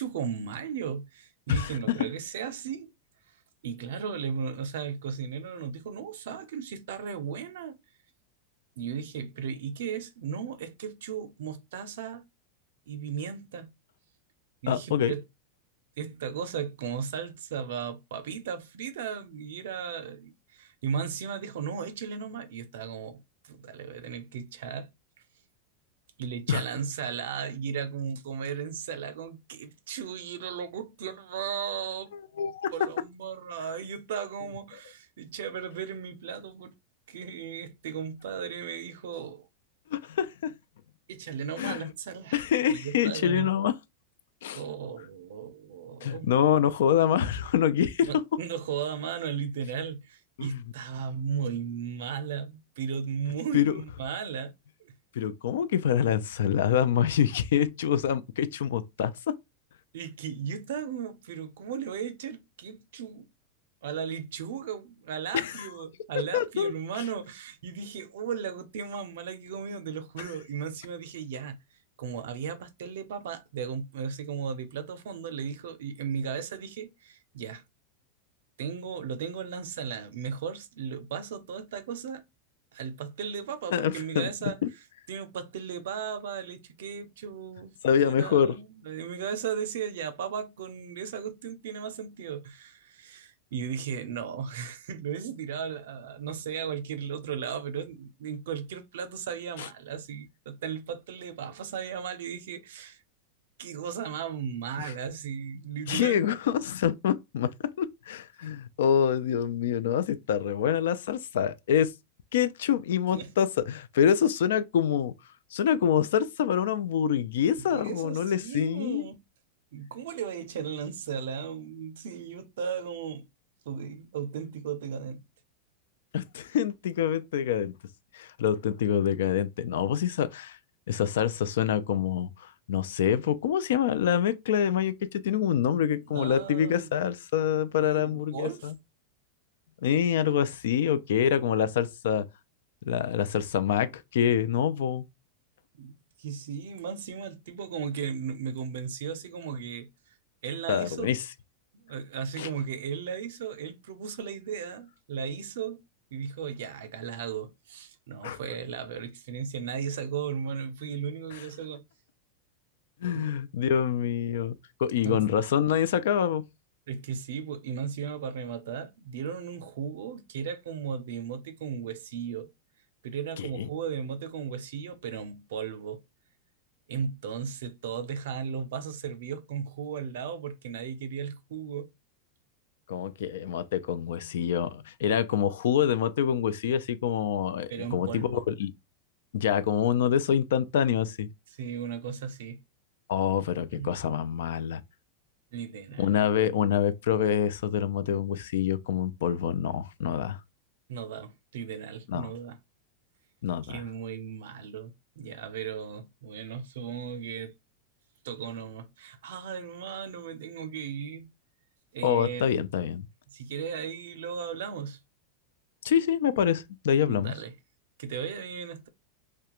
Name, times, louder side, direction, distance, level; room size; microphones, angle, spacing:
voice 1, 0.0-2.9 3.6-7.8 8.8-12.3 12.9-13.7 14.6-15.2 16.0-24.9 26.2-32.1 32.7-36.7 37.1-39.5 41.1-43.5 44.5-46.3 48.0-54.5 54.8-54.9 59.9-63.3 63.8-71.6 72.0-77.6 78.6-82.2 82.7-84.6 85.1-87.7 88.0-103.0 103.6-106.4 113.1-113.3 117.7-119.2 119.7-123.3 123.7-125.2 136.1-136.9 137.8-138.7 145.8-145.9 146.2-149.9 150.4-151.1 151.7-155.8 156.1-161.8 163.1-163.3 165.0-165.2 166.9-172.5 173.0-176.0 176.9-181.9 187.7-188.4 191.6-192.6 193.8-194.0 195.5-196.2 200.9-202.6 203.6-207.5 208.2-211.3 211.9-212.5 213.3-215.0 217.1-217.5 218.0-218.9, right 7 dB, 80° right, 0.5 m, -36 dB
voice 2, 1.5-2.0 14.7-15.1 26.5-26.6 32.4-32.7 39.9-40.5 41.6-41.9 42.3-43.7 44.4-44.6 46.0-48.1 50.4-50.6 53.5-53.7 55.2-59.3 65.3-65.7 66.3-66.7 83.7-84.7 87.8-88.6 99.6-99.7 104.8-104.9 105.9-107.5 107.8-111.9 112.3-115.1 115.5-119.1 126.1-127.7 128.1-130.6 130.9-138.8 139.8-142.2 142.8-145.0 150.7-151.2 152.4-152.5 158.2-158.4 163.0-166.4 173.4-173.7 182.9-188.7 189.3-191.3 193.1-194.8 196.0-200.4 202.1-202.3 203.4-203.8 212.0-213.1 215.8-217.3, left 9 dB, 85° left, 0.3 m, -26 dB
2.4 x 2.1 x 2.9 m
supercardioid pair, 155°, 0 cm